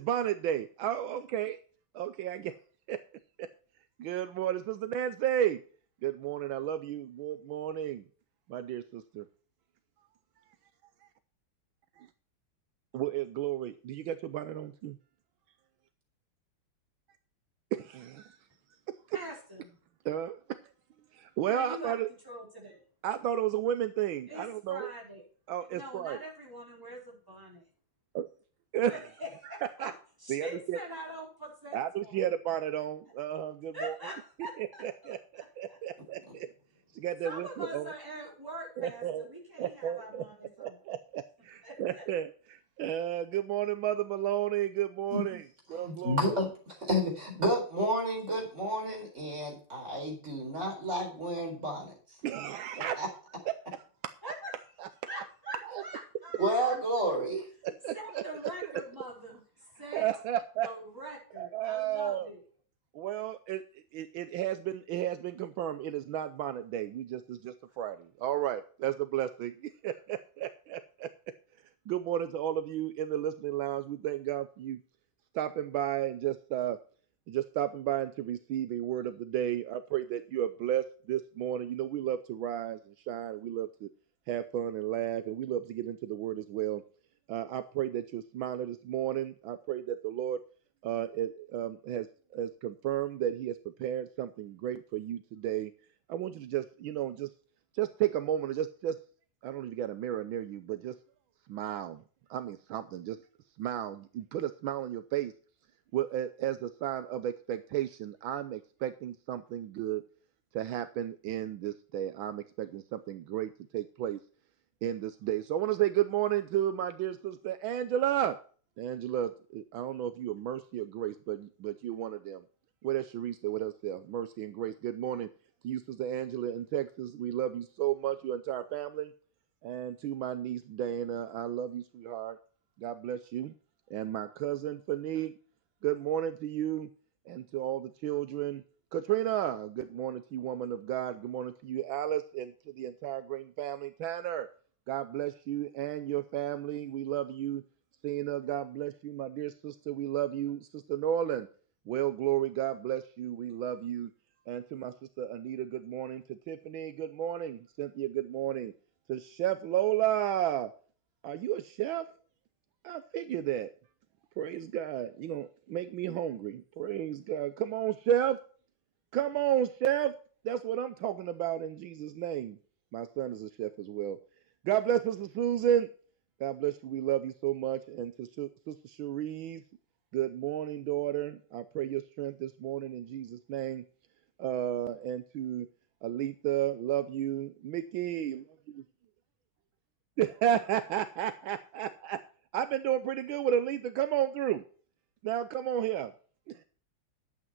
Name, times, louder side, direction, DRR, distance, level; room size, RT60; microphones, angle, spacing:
voice 1, 0.0-1.6 1.9-2.5 2.9-3.0 4.0-5.6 6.0-8.0 8.5-9.2 12.9-14.9 17.7-18.3 20.1-20.4 21.4-22.1 23.0-24.9 25.5-26.2 28.1-28.3 28.7-29.1 29.4-29.5 29.8-29.9 30.3-30.8 31.7-34.1 34.6-36.5 37.0-37.9 38.8-39.3 39.6-40.3 40.6-42.3 42.8-45.4 45.7-46.2 52.2-53.0 53.5-53.6 54.8-55.9 57.8-58.2 58.6-58.7 59.9-60.7 61.4-62.3 63.0-63.6 63.9-68.0 68.2-69.5 69.8-71.1 71.9-74.8 75.3-76.8 77.3-82.8 83.1-83.9 84.3-86.8 87.3-90.4 90.8-92.1 92.3-93.5 93.8-95.7 96.1-97.3 97.8-98.9 99.4-100.9 101.5-102.0 102.3-103.2 103.6-105.3 105.9-110.0 110.5-114.2 114.8-118.4 118.8-122.4 122.8-125.3 125.6-129.1 129.6-132.4 132.8-133.5 133.9-135.3 135.8-136.9 137.3-138.6 138.9-142.5 142.8-144.5 144.9-147.6 148.0-150.6 150.9-151.5 151.9-154.1 154.5-158.7 159.1-160.7 161.2-162.0 162.8-163.7 164.4-168.4 169.1-170.1 170.4-172.6 172.9-174.2 174.7-175.9 176.4-179.6 180.1-183.8 184.4-185.7 186.0-188.4 188.7-188.8 190.2-192.2 192.5-194.6 195.2-196.1, right 11 dB, 80° right, 11 dB, 1.5 m, -32 dB
voice 2, 19.1-19.7 21.5-22.8 24.3-25.2 25.7-27.6 29.2-29.9 30.2-32.2 33.7-35.8 37.2-40.7 41.6-41.7 54.2-54.6 55.1-56.8 57.9-59.4 59.7-60.0 60.6-62.4, right 1 dB, 10° right, -3 dB, 4.7 m, -43 dB
voice 3, 45.8-51.9 53.0-53.1 56.4-57.4, right 1 dB, 35° right, 1 dB, 4.6 m, -31 dB
11.0 x 8.6 x 4.4 m, 0.42 s
omnidirectional pair, 2.2 m